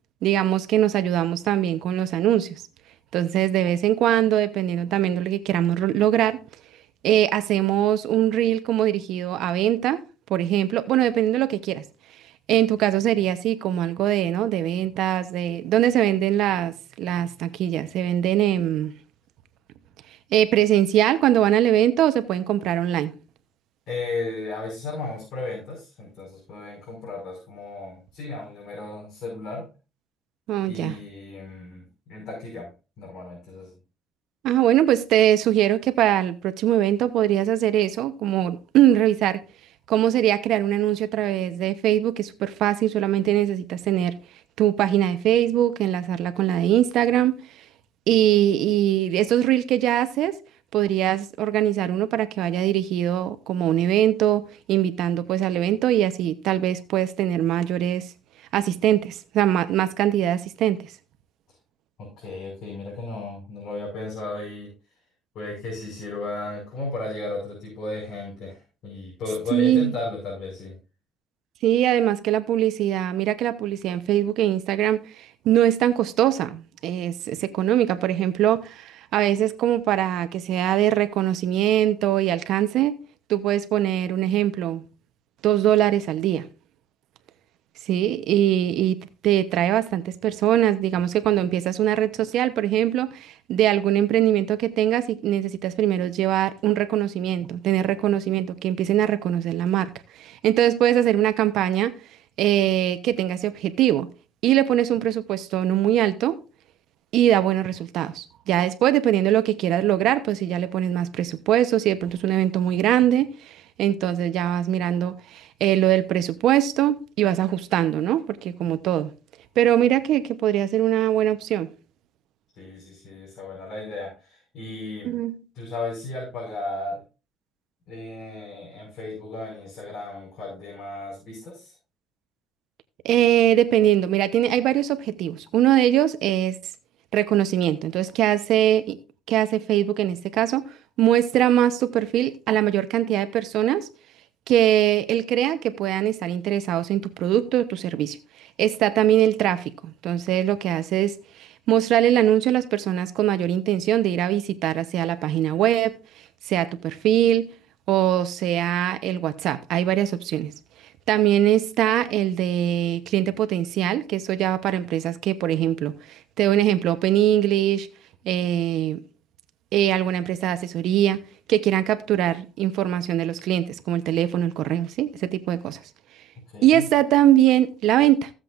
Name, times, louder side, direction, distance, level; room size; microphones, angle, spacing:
voice 1, 0.2-2.6 3.1-6.4 7.0-10.0 10.3-11.8 12.5-18.9 20.3-23.1 30.5-30.9 34.4-39.4 39.9-44.1 44.6-47.3 48.1-50.3 50.7-54.4 54.7-58.0 58.5-60.8 69.5-69.9 71.6-75.0 75.4-83.0 83.3-84.8 85.4-86.4 87.9-89.0 89.2-99.9 100.2-102.0 102.4-104.1 104.4-106.4 107.1-113.3 113.8-119.1 119.6-121.7 125.0-125.4 133.0-136.6 137.1-139.0 139.3-140.7 141.0-143.9 144.5-148.2 148.6-151.1 151.4-156.0 156.5-157.5 157.9-160.5 161.1-166.0 166.4-167.9 168.2-169.0 169.7-171.2 171.5-175.8 176.6-178.3, right 12 dB, 75° right, 0.9 m, -22 dB
voice 2, 23.9-29.7 30.6-32.7 33.0-33.7 62.0-64.7 65.3-68.6 68.8-70.8 122.6-125.2 125.5-127.0 127.9-131.7 176.4-176.9, left 3 dB, 60° left, 5.5 m, -34 dB
15.0 x 7.6 x 2.5 m
cardioid pair, 115°, 0 cm